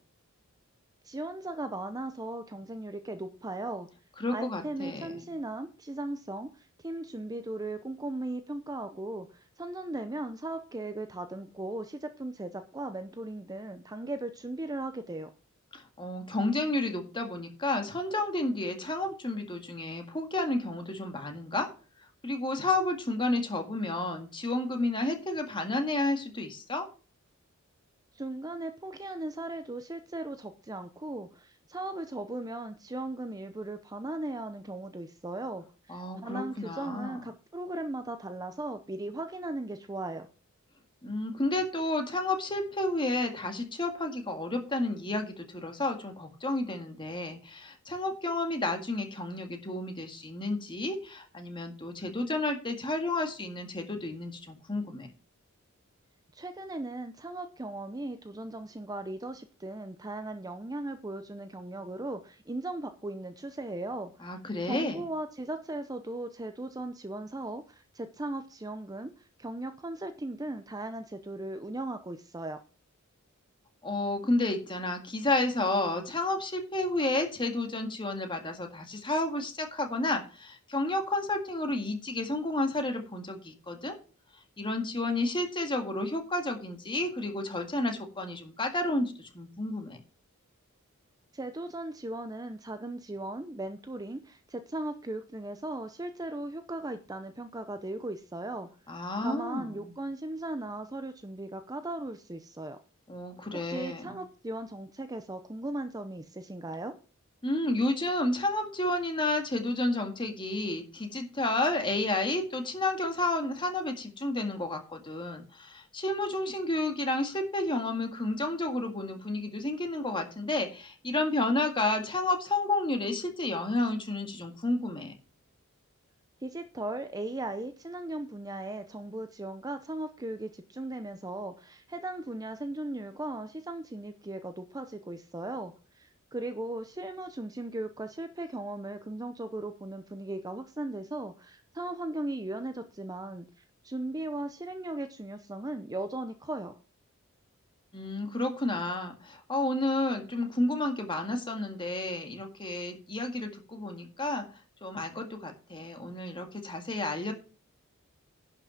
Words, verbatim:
지원자가 많아서 경쟁률이 꽤 높아요. 그럴 것 같아. 아이템의 참신함, 시장성, 팀 준비도를 꼼꼼히 평가하고 선정되면 사업 계획을 다듬고 시제품 제작과 멘토링 등 단계별 준비를 하게 돼요. 어, 경쟁률이 높다 보니까 선정된 뒤에 창업 준비 도중에 포기하는 경우도 좀 많은가? 그리고 사업을 중간에 접으면 지원금이나 혜택을 반환해야 할 수도 있어? 중간에 포기하는 사례도 실제로 적지 않고 사업을 접으면 지원금 일부를 반환해야 하는 경우도 있어요. 아, 반환 규정은 그렇구나. 각 프로그램마다 달라서 미리 확인하는 게 좋아요. 음, 근데 또 창업 실패 후에 다시 취업하기가 어렵다는 이야기도 들어서 좀 걱정이 되는데, 창업 경험이 나중에 경력에 도움이 될 수 있는지, 아니면 또 재도전할 때 활용할 수 있는 제도도 있는지 좀 궁금해. 최근에는 창업 경험이 도전 정신과 리더십 등 다양한 역량을 보여주는 경력으로 인정받고 있는 추세예요. 아, 그래? 정부와 지자체에서도 재도전 지원 사업, 재창업 지원금, 경력 컨설팅 등 다양한 제도를 운영하고 있어요. 어, 근데 있잖아. 기사에서 창업 실패 후에 재도전 지원을 받아서 다시 사업을 시작하거나 경력 컨설팅으로 이직에 성공한 사례를 본 적이 있거든? 이런 지원이 실제적으로 효과적인지, 그리고 절차나 조건이 좀 까다로운지도 좀 궁금해. 제도전 지원은 자금 지원, 멘토링, 재창업 교육 등에서 실제로 효과가 있다는 평가가 늘고 있어요. 다만 아, 요건 심사나 서류 준비가 까다로울 수 있어요. 어, 혹시 그래. 창업 지원 정책에서 궁금한 점이 있으신가요? 음, 요즘 창업 지원이나 제도전 정책이 디지털, 에이아이 또 친환경 사업, 산업에 집중되는 것 같거든. 실무 중심 교육이랑 실패 경험을 긍정적으로 보는 분위기도 생기는 것 같은데, 이런 변화가 창업 성공률에 실제 영향을 주는지 좀 궁금해. 디지털, 에이아이, 친환경 분야에 정부 지원과 창업 교육이 집중되면서 해당 분야 생존율과 시장 진입 기회가 높아지고 있어요. 그리고 실무 중심 교육과 실패 경험을 긍정적으로 보는 분위기가 확산돼서 창업 환경이 유연해졌지만 준비와 실행력의 중요성은 여전히 커요. 음, 그렇구나. 아, 오늘 좀 궁금한 게 많았었는데, 이렇게 이야기를 듣고 보니까 좀 알 것도 같아. 오늘 이렇게 자세히 알려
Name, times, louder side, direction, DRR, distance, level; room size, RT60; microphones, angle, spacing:
voice 1, 1.0-3.9 4.3-15.3 28.1-40.3 56.3-64.4 64.6-72.6 91.3-98.7 99.2-102.8 103.5-107.0 126.4-143.5 143.8-146.8, right 2 dB, 15° right, 9 dB, 0.6 m, -37 dB
voice 2, 4.2-5.3 15.7-21.7 22.2-26.9 35.9-37.2 41.0-55.1 64.2-65.1 73.8-84.0 84.6-90.0 98.9-99.9 103.1-104.2 107.4-125.1 147.9-157.3, left 2 dB, 25° left, 5 dB, 1.9 m, -31 dB
11.0 x 5.9 x 5.7 m, 0.37 s
head